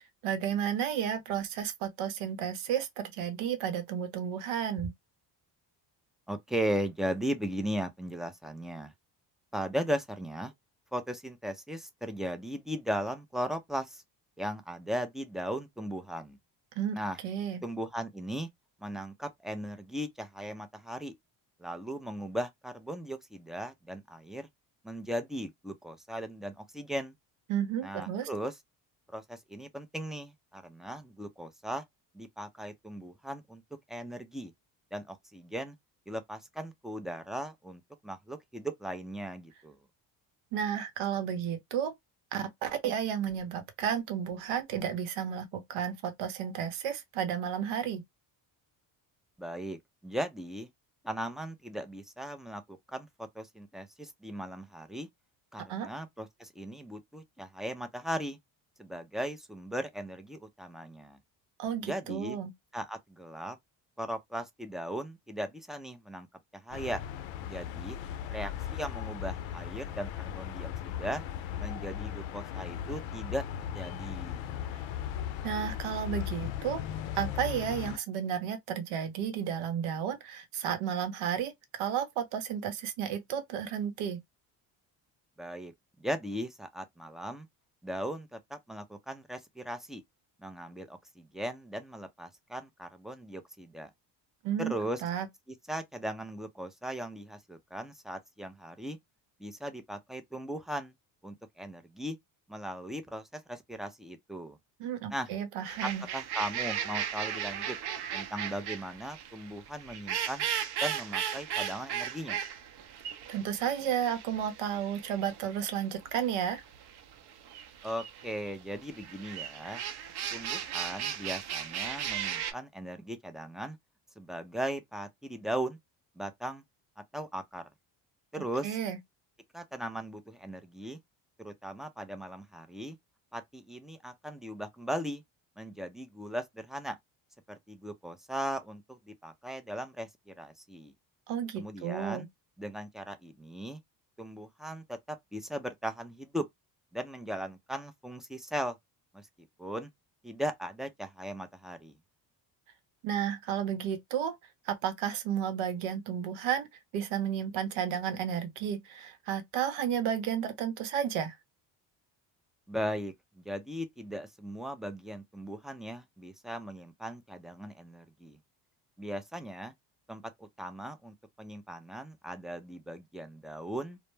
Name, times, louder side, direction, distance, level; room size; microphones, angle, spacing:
voice 1, 0.2-4.9 16.8-17.0 17.2-17.6 27.5-28.3 40.5-41.9 42.3-48.0 55.7-55.9 61.6-62.5 75.4-76.8 77.1-84.2 94.4-94.7 95.0-95.3 104.8-106.0 113.3-116.6 128.6-129.0 141.3-142.3 153.0-154.3 154.7-156.7 156.9-161.3, right 9 dB, 80° right, 0.8 m, -32 dB
voice 2, 6.3-8.9 9.5-10.5 10.9-14.0 14.4-16.4 16.9-17.2 17.6-18.5 18.8-21.1 21.6-24.5 24.8-27.1 27.8-28.5 29.1-31.8 32.1-33.6 33.9-34.5 34.9-35.7 36.1-39.8 49.4-49.8 50.0-50.7 51.0-53.1 53.3-55.1 55.5-58.4 58.8-61.2 61.8-62.4 62.7-63.6 64.0-66.3 66.5-67.0 67.4-68.0 68.3-71.2 71.6-74.4 85.4-85.7 86.0-87.5 87.8-90.0 90.4-93.9 94.6-95.0 95.5-99.0 99.4-100.9 101.2-102.2 102.5-104.6 105.1-105.3 105.8-107.8 108.1-110.5 110.8-112.4 117.8-119.8 120.3-123.8 124.2-125.8 126.2-126.6 127.1-127.6 128.3-128.8 129.5-131.0 131.4-133.0 133.3-135.2 135.6-137.0 137.5-140.9 141.6-142.3 142.6-143.8 144.2-146.4 146.9-148.8 149.1-149.3 149.6-149.9 150.2-151.9 162.7-168.4 169.0-169.7 170.1-174.0, equal, ahead, 0.3 m, -38 dB
sound 1, 66.7-78.0, left 10 dB, 65° left, 0.5 m, -37 dB
sound 2, 105.7-122.5, right 9 dB, 50° right, 0.7 m, -36 dB
2.1 x 2.1 x 3.1 m
supercardioid pair, 75°, 50 cm